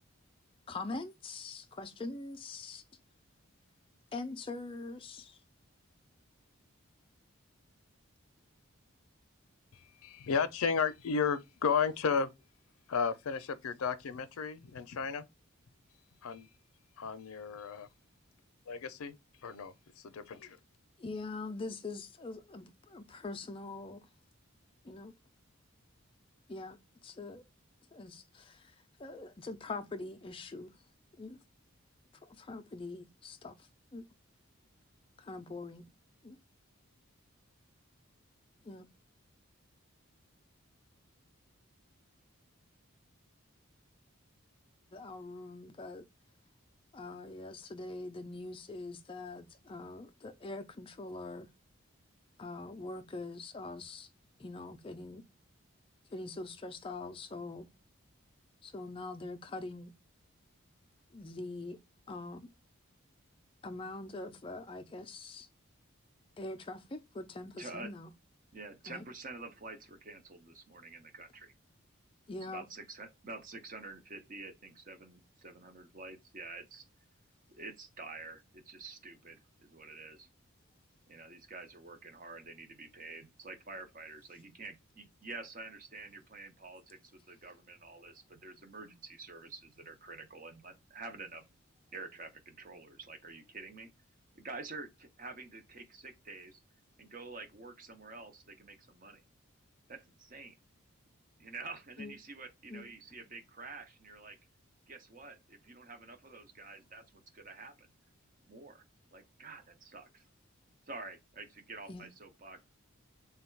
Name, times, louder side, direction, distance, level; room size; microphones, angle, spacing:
voice 1, 0.7-2.8 4.1-5.4 21.0-24.0 24.8-25.1 26.5-26.8 27.0-27.4 27.9-28.7 29.0-30.7 31.2-31.4 32.2-33.5 33.9-34.0 35.2-35.8 36.2-36.4 38.6-38.9 44.9-46.0 46.9-51.5 52.4-54.1 54.4-55.2 56.1-57.7 58.6-59.9 61.1-61.8 62.1-62.4 63.6-65.5 66.4-68.1 68.9-69.0 72.3-72.6 102.0-102.1 102.7-102.8 111.9-112.0, left 3 dB, 25° left, 0.4 m, -43 dB
voice 2, 9.7-12.3 12.9-15.2 16.2-16.5 17.0-17.9 18.7-19.2 19.4-19.7 20.0-20.6, left 6 dB, 90° left, 0.5 m, -33 dB
voice 3, 67.6-67.9 68.5-71.5 72.5-76.8 77.5-80.3 81.1-91.5 91.9-93.9 94.3-96.6 97.0-99.2 99.9-100.6 101.4-104.4 104.9-107.9 108.5-108.8 109.1-110.3 110.9-112.6, right 3 dB, 40° right, 0.7 m, -48 dB
3.4 x 2.3 x 4.4 m
head